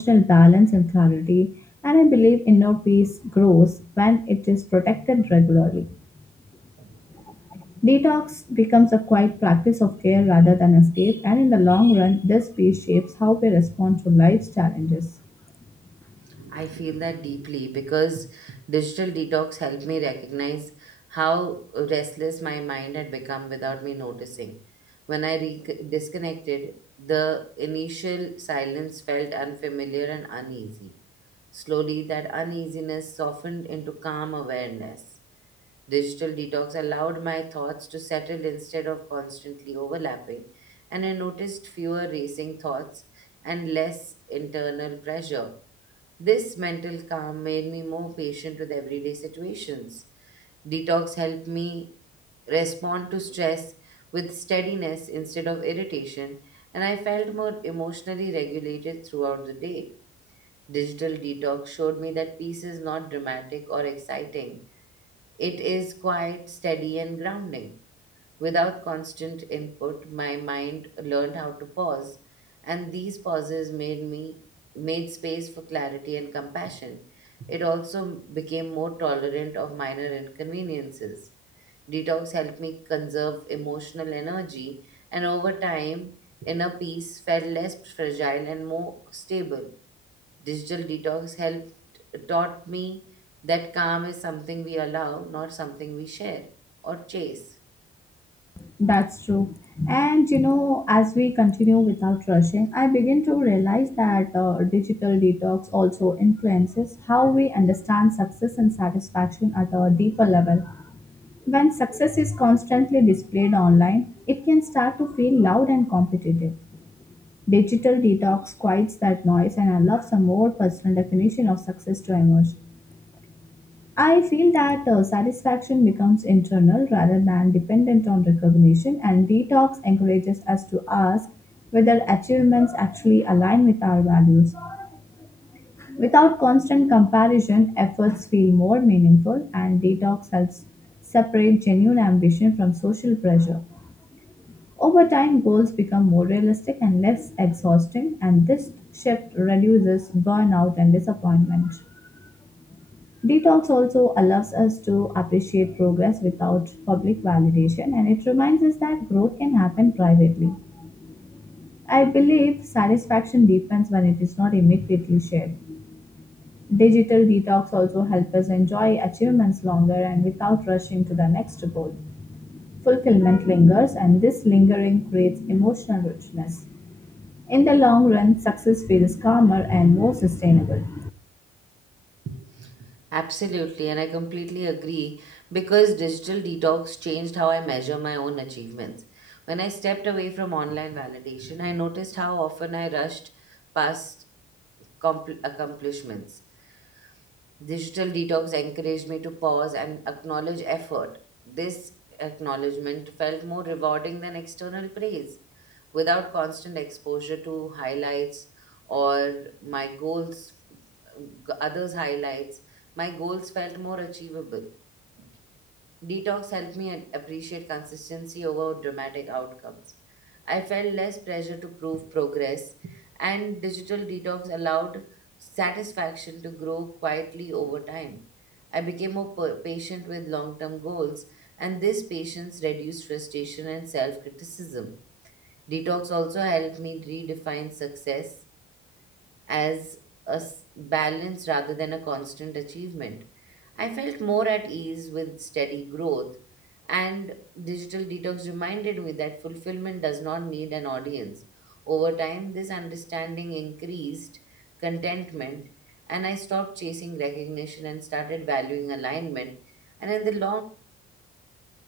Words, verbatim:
emotional balance and clarity, and I believe inner peace grows when it is protected regularly. Detox becomes a quiet practice of care rather than escape, and in the long run, this peace shapes how we respond to life's challenges. I feel that deeply because digital detox helped me recognize how restless my mind had become without me noticing. When I re- disconnected, the initial silence felt unfamiliar and uneasy. Slowly, that uneasiness softened into calm awareness. Digital detox allowed my thoughts to settle instead of constantly overlapping, and I noticed fewer racing thoughts and less internal pressure. This mental calm made me more patient with everyday situations. Detox helped me respond to stress with steadiness instead of irritation, and I felt more emotionally regulated throughout the day. Digital detox showed me that peace is not dramatic or exciting, it is quite steady and grounding. Without constant input, my mind learned how to pause, and these pauses made me made space for clarity and compassion. It also became more tolerant of minor inconveniences. Detox helped me conserve emotional energy, and over time, inner peace felt less fragile and more stable. Digital detox helped taught me that calm is something we allow, not something we share or chase. That's true. And you know, as we continue without rushing, I begin to realize that uh, digital detox also influences how we understand success and satisfaction at a deeper level. When success is constantly displayed online, it can start to feel loud and competitive. Digital detox quiets that noise and allows a more personal definition of success to emerge. I feel that uh, satisfaction becomes internal rather than dependent on recognition, and detox encourages us to ask whether achievements actually align with our values. Without constant comparison, efforts feel more meaningful, and detox helps separate genuine ambition from social pressure. Over time, goals become more realistic and less exhausting, and this shift reduces burnout and disappointment. Detox also allows us to appreciate progress without public validation, and it reminds us that growth can happen privately. I believe satisfaction deepens when it is not immediately shared. Digital detox also helps us enjoy achievements longer and without rushing to the next goal. Fulfillment lingers, and this lingering creates emotional richness. In the long run, success feels calmer and more sustainable. Absolutely, and I completely agree because digital detox changed how I measure my own achievements. When I stepped away from online validation, I noticed how often I rushed past compl- accomplishments. Digital detox encouraged me to pause and acknowledge effort. This acknowledgement felt more rewarding than external praise. Without constant exposure to highlights or my goals, others' highlights, my goals felt more achievable. Detox helped me a- appreciate consistency over dramatic outcomes. I felt less pressure to prove progress, and digital detox allowed satisfaction to grow quietly over time. I became more pa- patient with long term goals, and this patience reduced frustration and self criticism. Detox also helped me redefine success as a s- balance rather than a constant achievement. I felt more at ease with steady growth, and digital detox reminded me that fulfillment does not need an audience. Over time, this understanding increased contentment, and I stopped chasing recognition and started valuing alignment. And in the long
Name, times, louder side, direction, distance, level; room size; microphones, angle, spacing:
voice 1, 0.0-1.5 1.8-5.9 7.8-15.1 98.8-110.8 111.5-116.6 117.5-122.6 124.0-131.2 131.7-134.9 135.9-140.5 141.1-143.6 144.8-151.8 153.2-160.9 161.9-165.8 166.7-172.1 172.5-176.6 177.5-181.1, left 3 dB, 15° left, 0.5 m, -19 dB
voice 2, 16.4-24.5 25.1-30.9 31.5-35.0 35.9-42.9 43.2-44.0 44.3-45.5 46.2-50.0 50.6-51.9 52.5-56.4 56.7-59.9 60.7-64.6 65.4-67.7 68.4-72.1 72.7-74.3 74.7-81.2 81.9-84.8 85.1-86.1 86.4-89.7 90.4-91.6 92.1-93.0 93.4-96.5 96.8-97.4 107.6-107.9 108.6-108.7 109.4-109.6 120.9-121.0 182.2-182.7 183.1-193.2 193.5-194.1 195.0-196.3 197.0-197.1 197.6-201.1 201.5-201.9 202.2-205.3 205.9-208.4 208.9-210.5 211.1-212.5 213.0-214.7 216.0-219.8 220.5-222.9 223.2-225.0 225.6-228.2 228.7-231.2 231.6-234.9 235.7-238.3 239.5-239.9 240.3-243.2 243.8-246.3 246.9-251.3 251.9-254.3 254.8-255.6 256.1-259.5 260.0-260.6, right 5 dB, 65° right, 1.8 m, -29 dB
14.0 x 7.0 x 3.3 m
cardioid pair, 90°, 20 cm